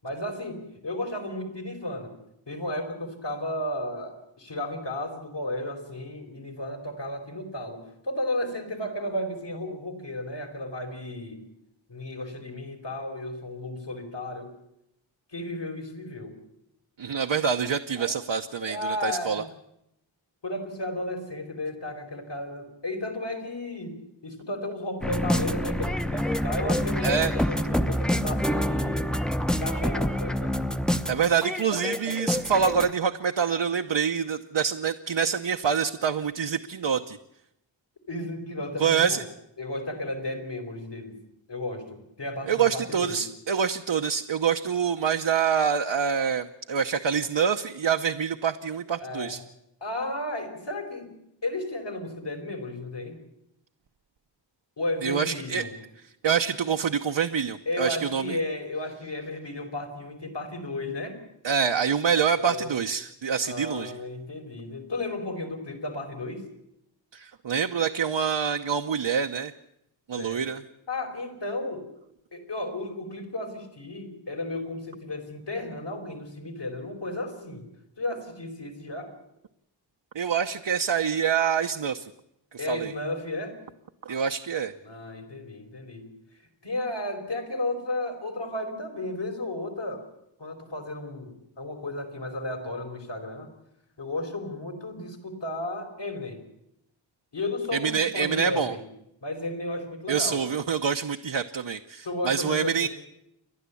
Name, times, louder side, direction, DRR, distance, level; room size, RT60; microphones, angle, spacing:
voice 1, 0.0-2.2 2.5-11.4 11.9-14.5 15.3-16.4 18.0-18.1 18.6-19.5 20.4-29.1 29.5-30.5 38.1-39.2 39.6-41.2 41.5-43.3 49.0-49.4 49.8-53.2 54.8-55.7 57.7-61.2 62.4-62.7 63.4-66.5 70.2-70.4 70.9-71.9 72.3-77.7 78.0-79.1 82.6-83.6 84.8-86.1 86.6-90.1 90.4-93.5 94.0-96.4 97.3-98.9 99.2-100.5 102.0-102.9, left 1 dB, 60° left, 3 dB, 4.6 m, -33 dB
voice 2, 17.0-19.4 27.0-27.3 31.1-37.2 38.8-39.2 42.5-49.4 55.0-55.6 56.2-58.4 61.4-64.0 67.1-69.5 70.1-70.6 80.1-82.1 82.5-82.9 84.1-84.7 97.7-98.8 100.1-102.9, right 7 dB, 70° right, 5 dB, 0.9 m, -26 dB
sound 1, 25.0-32.9, equal, ahead, 0.8 m, -27 dB
29.0 x 11.5 x 8.4 m, 0.81 s
wide cardioid pair, 65°, 47 cm